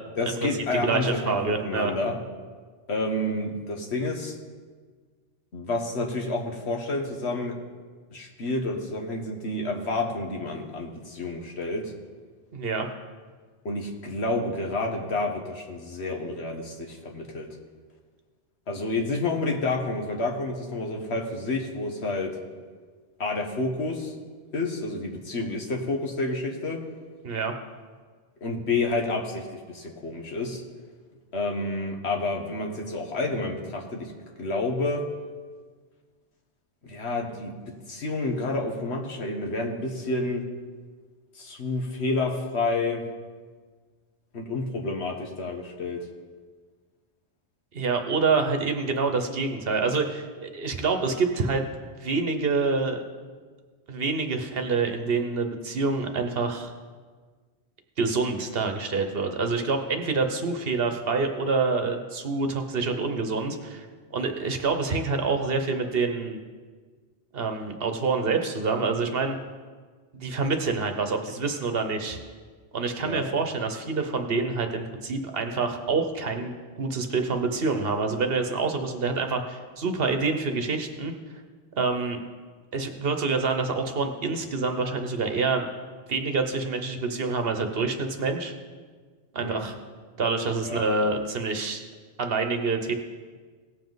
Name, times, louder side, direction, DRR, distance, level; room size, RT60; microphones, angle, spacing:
voice 1, 0.2-2.2 2.9-4.4 5.5-7.6 8.1-11.9 13.6-17.5 18.7-22.4 23.2-24.1 24.5-26.8 28.4-30.6 31.3-34.1 34.4-35.0 36.8-37.5 37.9-40.4 41.3-43.0 44.3-46.1 73.0-73.2 89.4-89.6 90.6-90.8, left 2 dB, 80° left, 1 dB, 1.6 m, -29 dB
voice 2, 0.8-1.9 12.5-12.9 27.2-27.5 47.7-51.6 52.0-53.0 53.9-56.7 58.0-63.9 64.1-66.4 67.3-69.4 70.1-72.2 72.7-81.1 81.8-82.2 82.7-85.7 86.1-88.5 89.3-89.7 90.2-91.8 92.2-92.9, right 4 dB, 60° right, 5 dB, 1.2 m, -27 dB
18.0 x 7.2 x 4.0 m, 1.5 s
omnidirectional pair, 1.1 m